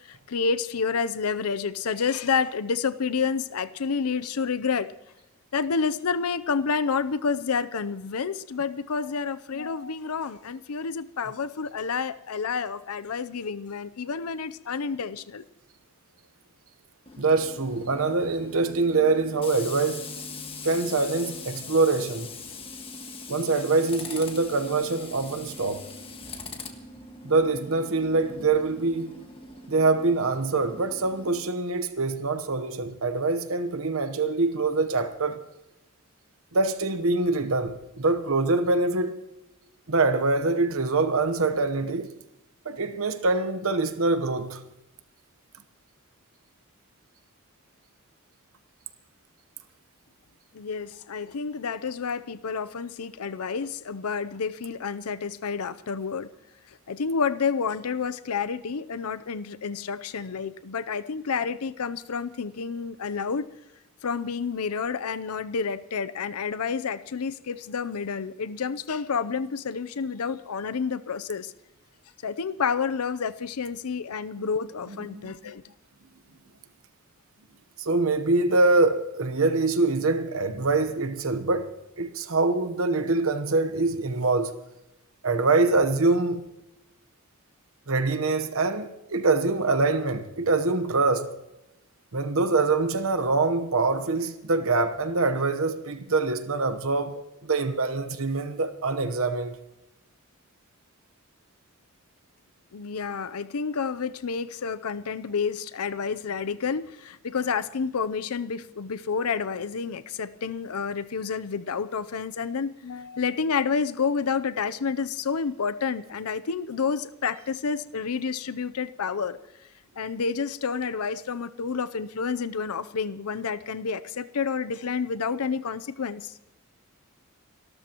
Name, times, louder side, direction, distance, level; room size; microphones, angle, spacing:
voice 1, 0.0-4.9 5.5-15.4 50.5-56.3 56.9-63.4 64.0-71.5 72.2-75.6 102.7-119.4 120.0-126.3, left 5 dB, 90° left, 0.6 m, -29 dB
Tools, 17.1-31.4, left 3 dB, 25° left, 1.6 m, -42 dB
voice 2, 17.2-20.1 20.6-22.3 23.3-25.9 27.2-29.2 29.7-35.4 36.5-39.2 39.9-42.1 42.6-44.6 74.4-74.5 74.9-75.3 77.8-84.6 85.2-86.5 87.9-91.4 92.1-99.6, right 3 dB, 70° right, 1.0 m, -24 dB
30.0 x 13.0 x 3.0 m
head